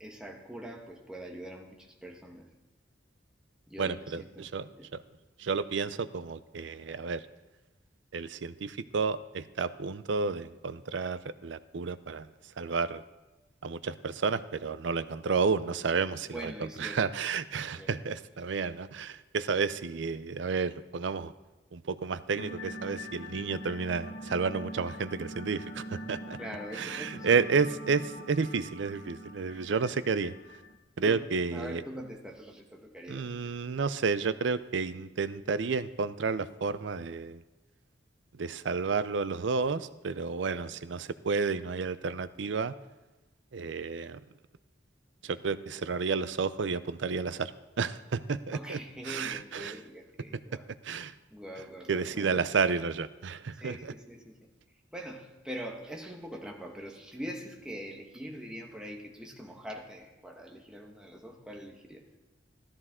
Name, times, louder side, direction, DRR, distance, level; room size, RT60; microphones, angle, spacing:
voice 1, 0.0-2.5 3.7-4.9 16.3-17.1 17.8-17.9 26.4-27.4 31.0-31.2 31.5-33.6 48.5-50.7 51.3-52.4 53.5-54.3 54.9-62.1, equal, 5° right, 0 dB, 1.3 m, -43 dB
voice 2, 3.8-5.0 5.4-7.2 8.1-12.3 12.6-13.0 13.6-21.3 21.7-26.4 26.7-30.3 31.0-31.8 33.1-37.4 38.3-42.7 43.5-44.2 45.2-47.5 47.8-48.8 49.0-49.8 50.8-51.1 51.9-53.9, right 5 dB, 75° right, 14 dB, 0.5 m, -31 dB
sound 1, 22.4-30.8, equal, 80° left, 1.9 m, -44 dB
14.5 x 13.0 x 3.7 m, 1.1 s
head